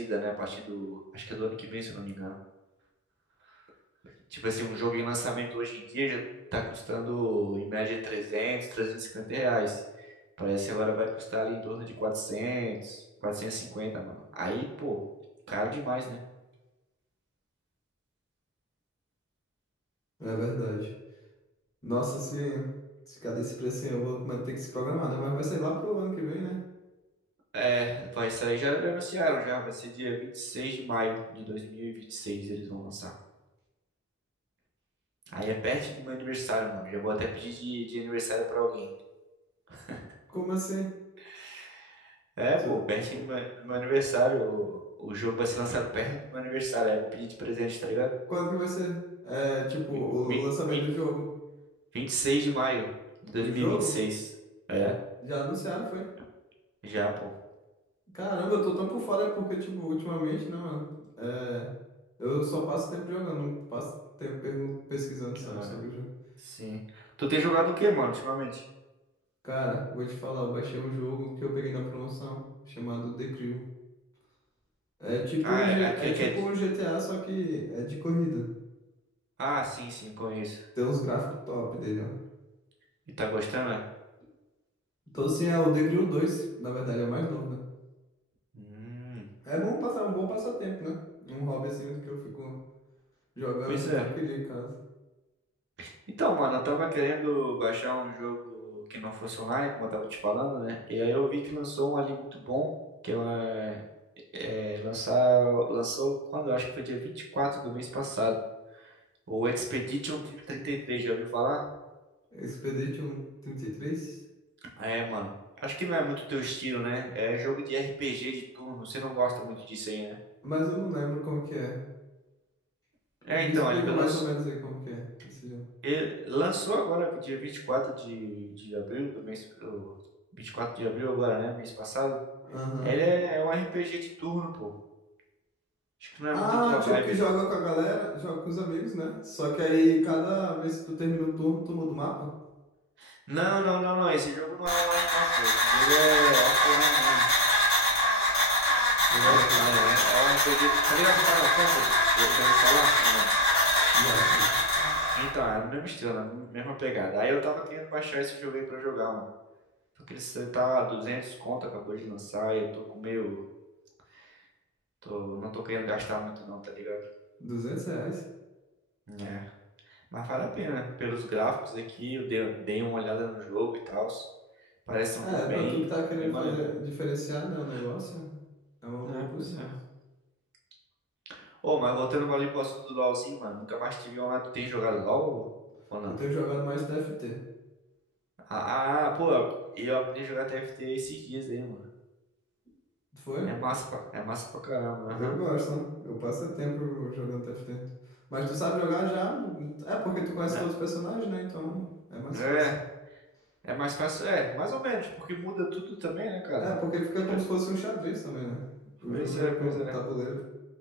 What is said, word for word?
né, a partir do, acho que é do ano que vem, se eu não me engano. Tipo assim, um jogo em lançamento hoje em dia já tá custando em média trezentos, trezentos e cinquenta reais. Parece que agora vai custar ali em torno de quatrocentos, quatrocentos e cinquenta, mano. Aí, pô, caro demais, né? É verdade. Nossa, se, se ficar desse preço aí, eu vou mas ter que se programar, né? Mas vai ser lá pro ano que vem, né? É, vai sair, já anunciaram já, vai ser dia vinte e seis de maio de dois mil e vinte e seis eles vão lançar. Aí é perto do meu aniversário, mano. Já vou até pedir de, de aniversário pra alguém. Como assim? É, pô, perto do meu, do meu aniversário. O, o jogo vai ser lançado perto do meu aniversário. Aí eu pedi de presente, tá ligado? Quando que vai ser? É, tipo, o lançamento do jogo. vinte e seis de maio de dois mil e vinte e seis. É, Já anunciaram, foi? já, pô. Caramba, eu tô tão por fora porque, tipo, ultimamente, né, mano? É, eu só passo tempo jogando, não passo tempo pergun- pesquisando, sabe, sobre o Ah, jogo. sim. Tu tem jogado o que, mano, ultimamente? Cara, vou te falar, eu baixei um jogo que eu peguei na promoção, chamado The Crew. É tipo um, Ah, é, G- é aquele que tipo um é. G T A, só que é de corrida. Ah, sim, sim, conheço. Tem uns gráficos top dele, ó. E tá gostando, né? Então, assim, é o The Crew dois, na verdade, é o mais novo, né? Hum, É bom passar um bom passatempo, né? Um hobbyzinho que eu fico jogando pois assim, é. tranquilo em casa. Então, mano, eu tava querendo baixar um jogo que não fosse online, como eu tava te falando, né? E aí eu vi que lançou um ali muito bom, que é, é lançar, lançou quando? Eu acho que foi dia vinte e quatro do mês passado. O Expedition trinta e três, já ouviu falar? Expedition trinta e três? É, mano. Acho que não é muito teu estilo, né? É jogo de R P G de turno, você não gosta muito disso aí, né? Mas eu não lembro como que é. É, Me então, ele explica mais ou lançou, menos aí como que é esse jogo. ele lançou agora, dia vinte e quatro de, de abril do mês. do- vinte e quatro de abril agora, né? Mês passado. Ele Aham. é, é um R P G de turno, pô. Acho que não é muito a Ah, tua tipo que vibe. joga com a galera, joga com os amigos, né? Só que aí cada vez que tu termina o turno, tu muda o mapa. Não, não, não, não. Esse jogo não é online, não, pô. Esse jogo é offline mesmo. Jogo é offline, é, é um R P G. Tá ligado o Final Fantasy? Já ouviu falar? Ou não? Já, já. Então, é no mesmo estilo, na mesma pegada. Aí eu tava querendo baixar esse jogo aí pra jogar, mano. Só que ele tá duzentos conto, acabou de lançar, e eu tô com meio. Tô, não tô querendo gastar muito, não, tá ligado? duzentos reais? É. Mas vale a pena. Pelos gráficos aqui, eu dei, dei uma olhada no jogo e tal. Parece um jogo É, pra tu que bem, tá bem querendo maneiro. fazer diferenciar, né, o negócio, é uma boa É, pois é. opção. Ô, mas voltando ali pro assunto do LoLzinho, mano. Nunca mais tive online. Tu tem jogado LoL ou Eu não? tenho jogado mais T F T. Ah, ah, pô, eu aprendi a jogar T F T esses dias aí, mano. Foi? É massa pra, é massa pra caramba, Eu aham. gosto, né? Eu passo tempo jogando T F T. Mas tu sabe jogar já? É porque tu conhece todos os personagens, né? Então é mais fácil. É, é mais fácil, é, mais ou menos, porque muda tudo também, né, É, cara? porque fica como se fosse um xadrez também, né? O Pois jogo é, é pois com é. tabuleiro.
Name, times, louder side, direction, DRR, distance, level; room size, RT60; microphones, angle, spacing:
voice 1, 0.0-2.3 4.3-6.2 6.5-15.0 15.5-16.2 27.5-33.1 35.3-38.9 39.7-40.0 41.2-48.1 50.3-50.4 50.7-50.8 51.9-52.9 53.2-54.2 54.7-54.9 56.8-57.3 65.5-65.8 66.4-68.6 75.4-76.3 79.4-80.7 83.2-83.8 88.5-89.2 93.7-94.1 95.8-95.9 96.2-102.7 103.0-103.8 104.3-108.4 108.7-108.9 109.3-111.6 114.8-115.4 115.6-120.2 123.2-124.2 125.8-129.9 130.4-132.2 132.8-134.7 136.0-137.0 143.0-147.3 149.0-153.3 155.1-159.2 160.1-163.4 164.1-164.3 165.0-167.0 169.1-169.5 169.9-174.3 174.9-175.9 176.2-176.6 177.7-177.8 179.0-179.8 181.3-185.4 185.9-186.2 188.5-189.5 189.7-191.8 193.4-195.4 200.5-200.6 202.3-202.8 203.6-206.7 209.1-209.9, right 1 dB, 55° right, 0 dB, 0.5 m, -31 dB
voice 2, 20.2-20.9 21.8-22.7 23.1-26.6 40.3-40.9 42.6-42.7 48.3-51.3 53.4-53.9 55.2-56.1 58.1-60.9 61.2-61.7 62.2-63.9 64.2-66.1 69.4-73.6 75.0-78.4 80.8-82.2 85.1-87.6 89.4-91.0 91.2-92.5 93.4-94.7 112.3-114.1 120.4-121.8 123.4-125.6 132.4-132.9 136.3-142.3 149.2-149.5 153.9-154.5 167.4-168.2 175.2-178.4 178.8-179.7 186.1-187.4 193.1-193.5 195.1-197.8 198.3-202.6 206.6-208.6 209.0-210.4, equal, 15° left, -4 dB, 1.0 m, -31 dB
sound 1, 144.7-155.3, equal, 50° left, 1.2 m, -23 dB
3.6 x 2.5 x 2.5 m, 1.1 s
head